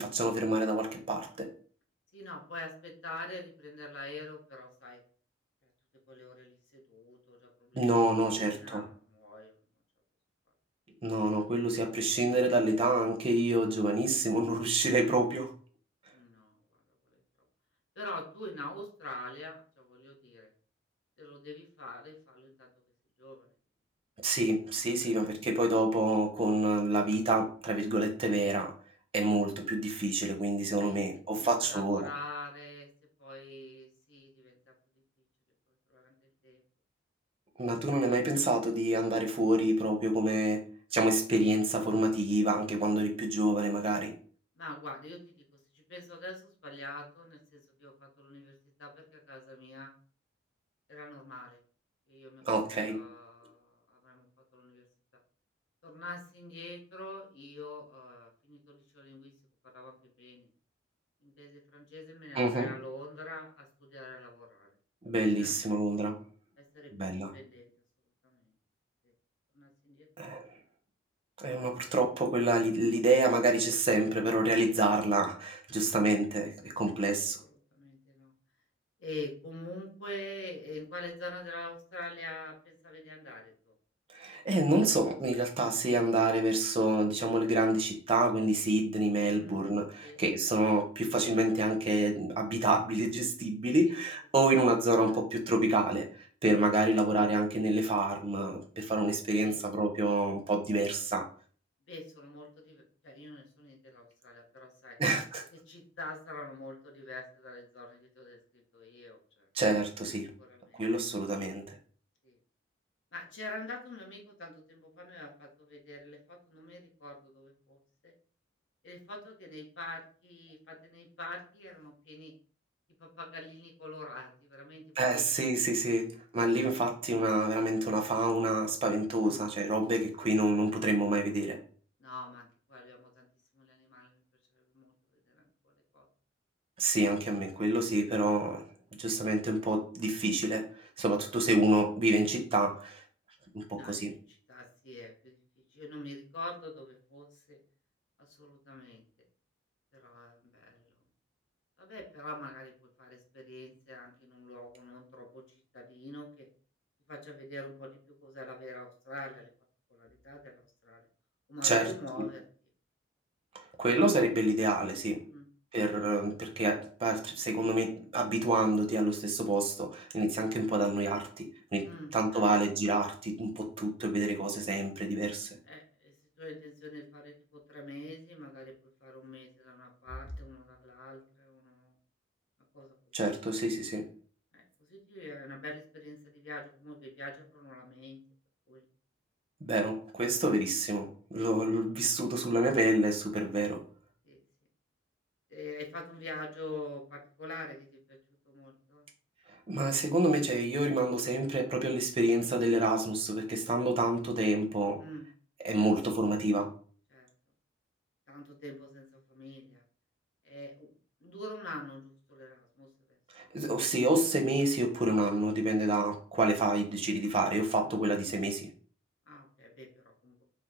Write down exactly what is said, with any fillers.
facciano fermare da qualche parte. Sì, no, puoi aspettare, riprendere l'aereo, però sai, cioè tutte quelle ore lì seduto, già problemi di No, no, schiena, certo. muoio, non ce la posso fare. No, no, quello sì, a prescindere dall'età, anche io giovanissimo non riuscirei proprio. No, guarda quello è tro però tu in Australia, cioè voglio dire, se lo devi fare, fallo intanto che sei giovane. Sì, sì, sì, ma perché poi dopo con la vita, tra virgolette, "vera" è molto più difficile, quindi secondo me o Inizia a faccio ora. lavorare, se poi sì, diventa più difficile poi trovare anche il tempo. Ma tu non hai mai pensato di andare fuori proprio come, diciamo, esperienza formativa, anche quando eri più giovane magari? Ma guarda, io ti dico, se ci penso adesso ho sbagliato, nel senso che ho fatto l'università perché a casa mia era normale che io e mio Okay, fratello avremmo fatto l'università. Tornassi indietro io, uhm, finito il liceo linguistico, parlavo anche bene inglese e francese, me ne andrei a mh-mh. Londra a studiare e a lavorare. Per Bellissima Londra, essere più bella. indipendente, assolutamente. Sì, tornassi indietro sì. Eh, ma purtroppo quella l'i l'idea magari c'è sempre, però realizzarla giustamente è complesso. Assolutamente no. E comunque, ehm, in quale zona dell'Australia pensavi di andare tu? Eh, non so in realtà se andare verso, diciamo, le grandi città, quindi Sydney, Mh, Melbourne, sì, che sono più facilmente anche, mhmm, abitabili e gestibili, sì, sì, o in sì. una zona un po' più tropicale, per magari lavorare anche nelle farm, per fare un'esperienza proprio un po' diversa. Beh, sono molto div cioè io non ne so niente dell'Australia, però sai, le città saranno molto diverse dalle zone che ti ho descritto io, cioè Certo, sì, quello sicuramente, assolutamente. sì. Ma c'era andato un mio amico tanto tempo fa, mi aveva fatto vedere le foto, non mi ricordo dove fosse, e le foto che nei parchi fatte nei parchi erano pieni di pappagallini colorati, veramente Eh sì, sì, bellissimi. sì, ma lì infatti una veramente una fauna spaventosa, cioè robe che qui non non potremmo mai vedere. No, ma anche qua abbiamo tantissimo gli animali, mi piacerebbe molto vedere anche quelle cose. Sì, anche a me quello sì, però giustamente è un po' difficile, soprattutto se uno vive in città, un po' No, in così. città sì, è più difficile. Io non mi ricordo dove fosse assolutamente, però è bello. Vabbè, però magari puoi fare esperienze anche in un luogo non troppo cittadino, che ti faccia vedere un po' di più cos'è la vera Australia, le particolarità dell'Australia, o magari Certo, muoverti. quello sarebbe l'ideale, sì, Mh. per perché a par secondo me abituandoti allo stesso posto inizi anche un po' ad annoiarti, quindi Mh, tanto vale certo. girarti un po' tutto e vedere cose sempre diverse. Eh, e se tu hai intenzione di fare tipo tre mesi, magari puoi fare un mese da una parte, uno dall'altra, e uno una cosa così. Certo, sì, sì, sì. Eh, così ti è una bella esperienza di viaggio, comunque i viaggi aprono la mente, per cui Vero, questo verissimo. L'ho l'ho vissuto sulla mia pelle, è super vero. sì, sì. E hai fatto un viaggio particolare che ti è piaciuto molto? Ma secondo me, cioè, io rimando sempre proprio all'esperienza dell'Erasmus, perché stando tanto tempo Mh, è molto formativa. certo. Tanto tempo senza famiglia. E u dura un anno giusto l'Erasmus adesso? S o sì, o sei mesi oppure un anno, dipende da quale fai decidi di fare. Io ho fatto quella di sei mesi. Ah okay, beh però comunque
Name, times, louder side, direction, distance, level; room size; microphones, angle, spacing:
voice 1, 0.0-1.5 7.7-8.8 11.0-15.5 24.2-28.7 29.1-32.1 37.6-44.2 52.4-53.0 62.3-62.7 65.0-66.2 66.9-67.3 70.2-70.4 71.4-77.4 84.1-101.3 105.0-105.4 109.5-110.3 110.7-111.8 125.0-131.6 136.8-138.7 139.0-143.0 143.5-144.1 161.6-161.8 163.5-165.2 165.7-171.5 171.7-175.6 183.1-184.1 189.6-193.8 199.7-205.0 205.6-206.7 213.3-218.7, right 2 dB, 30° right, 0.5 m, -28 dB
voice 2, 2.1-5.0 6.1-8.0 8.3-9.6 16.1-16.5 17.1-17.2 18.0-20.5 21.2-22.7 23.2-23.5 24.7-25.1 30.8-31.0 31.3-32.9 33.2-34.6 35.9-36.2 36.4-36.6 44.6-49.9 50.9-51.6 52.1-52.4 52.7-54.3 54.5-54.8 55.8-59.3 59.6-60.5 61.2-64.7 65.3-65.8 66.6-67.7 68.2-68.5 69.5-70.1 73.6-73.7 75.7-76.0 76.6-76.7 77.4-78.3 79.0-83.7 89.3-89.6 90.0-90.2 93.8-94.0 99.4-99.6 101.9-105.0 105.7-109.5 110.4-110.8 112.2-112.4 113.1-118.1 118.8-122.3 123.0-125.4 125.9-126.0 129.2-129.5 129.8-129.9 130.2-130.3 132.0-133.3 133.5-134.2 134.5-134.9 135.3-136.1 143.7-147.6 148.2-149.1 149.9-150.9 151.8-156.5 157.1-159.5 159.9-161.1 161.5-162.4 165.3-165.5 171.8-172.7 175.7-182.0 182.7-183.0 184.5-188.2 188.7-188.8 194.2-194.4 195.5-198.2 198.4-199.0 205.0-205.3 205.8-205.9 207.1-207.3 208.3-209.8 210.4-210.9 211.2-213.2 217.8-217.9 219.3-220.4, left 2 dB, 75° left, 0.8 m, -45 dB
2.9 x 2.0 x 3.6 m
head